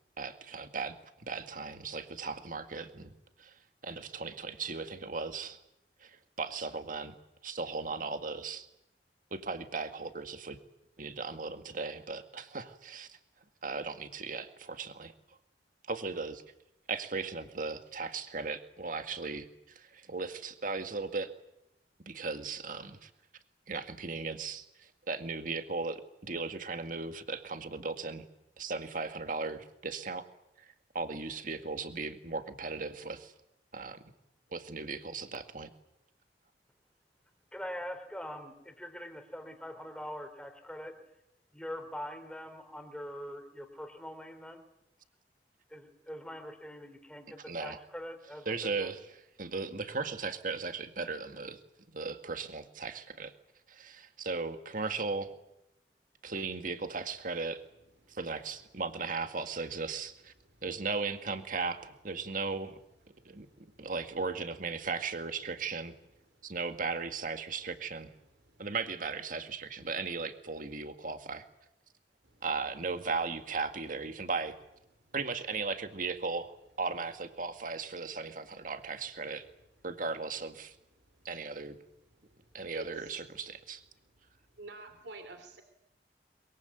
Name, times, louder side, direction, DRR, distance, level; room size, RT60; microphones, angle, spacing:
voice 1, 0.2-3.1 3.4-3.5 3.8-5.6 6.0-7.2 7.4-8.7 9.3-10.6 11.0-13.2 13.6-15.1 15.9-16.4 16.9-21.3 22.1-23.1 23.7-28.3 28.6-30.3 30.6-33.3 33.7-34.0 34.5-35.7 47.5-47.8 48.5-51.6 51.9-53.3 53.7-55.3 56.2-57.6 58.1-60.3 60.6-62.8 63.3-63.5 63.8-66.0 66.4-68.1 68.6-71.5 72.4-74.5 75.1-79.4 79.8-80.8 81.2-81.8 82.5-83.8, right 4 dB, 50° right, 8 dB, 2.0 m, -37 dB
voice 2, 37.5-40.9 41.5-44.6 45.7-48.9, equal, 5° left, 6 dB, 3.3 m, -43 dB
voice 3, 63.1-63.9 66.4-66.6 68.4-68.7 72.2-72.4 75.0-75.1 81.1-81.2 82.2-83.2 84.5-85.6, right 2 dB, 80° right, 7 dB, 3.1 m, -50 dB
23.0 x 22.5 x 9.4 m, 0.84 s
head